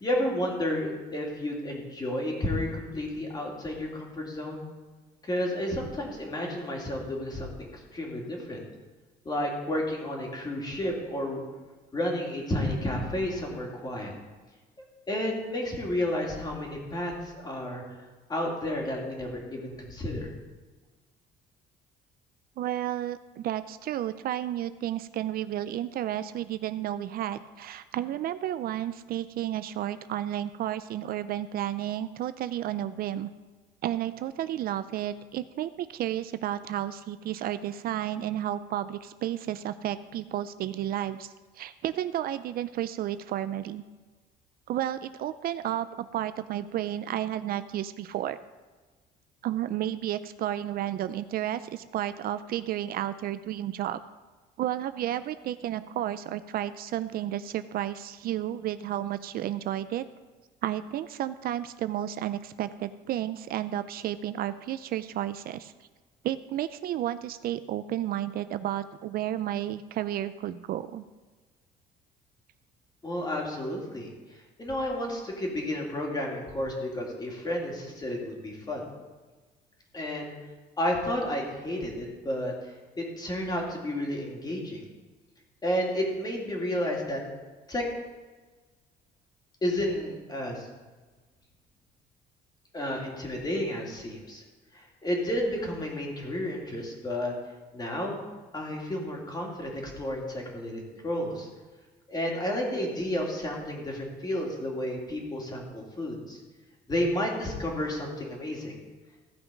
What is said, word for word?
You ever wonder if you'd enjoy a career completely outside your comfort zone? Because I sometimes imagine myself doing something extremely different, like working on a cruise ship or running a tiny cafe somewhere quiet. It makes me realize how many paths are out there that we never even consider. Well, that's true. Trying new things can reveal interests we didn't know we had. I remember once taking a short online course in urban planning, totally on a whim. And I totally love it. It made me curious about how cities are designed and how public spaces affect people's daily lives, even though I didn't pursue it formally. Well, it opened up a part of my brain I had not used before. Uh, maybe exploring random interests is part of figuring out your dream job. Well, have you ever taken a course or tried something that surprised you with how much you enjoyed it? I think sometimes the most unexpected things end up shaping our future choices. It makes me want to stay open minded about where my career could go. Well, absolutely. You know, I once took a beginner programming course because a friend insisted it would be fun. And I thought I'd hated it, but it turned out to be really engaging. And it made me realize that tech isn't as uh, intimidating as it seems. It didn't become my main career interest, but now I feel more confident exploring tech related roles. And I like the idea of sampling different fields the way people sample foods. They might discover something amazing.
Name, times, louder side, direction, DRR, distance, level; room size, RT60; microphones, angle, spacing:
voice 1, 0.0-4.6 5.2-8.6 9.2-11.4 11.9-14.1 15.1-17.8 18.3-20.3 73.0-78.9 79.9-80.3 80.8-82.5 83.0-84.8 85.6-87.2 87.7-87.9 89.6-90.7 92.7-94.4 94.7-97.3 97.7-98.2 98.5-101.5 102.1-106.4 106.9-108.7, left 1 dB, 25° left, -1 dB, 2.9 m, -31 dB
voice 2, 22.6-33.3 33.8-43.8 44.7-48.4 49.4-54.0 54.6-60.0 60.6-65.7 66.2-71.0, right 12 dB, 60° right, 12 dB, 0.5 m, -32 dB
15.5 x 5.9 x 5.3 m, 1.3 s
cardioid pair, 110°, 17 cm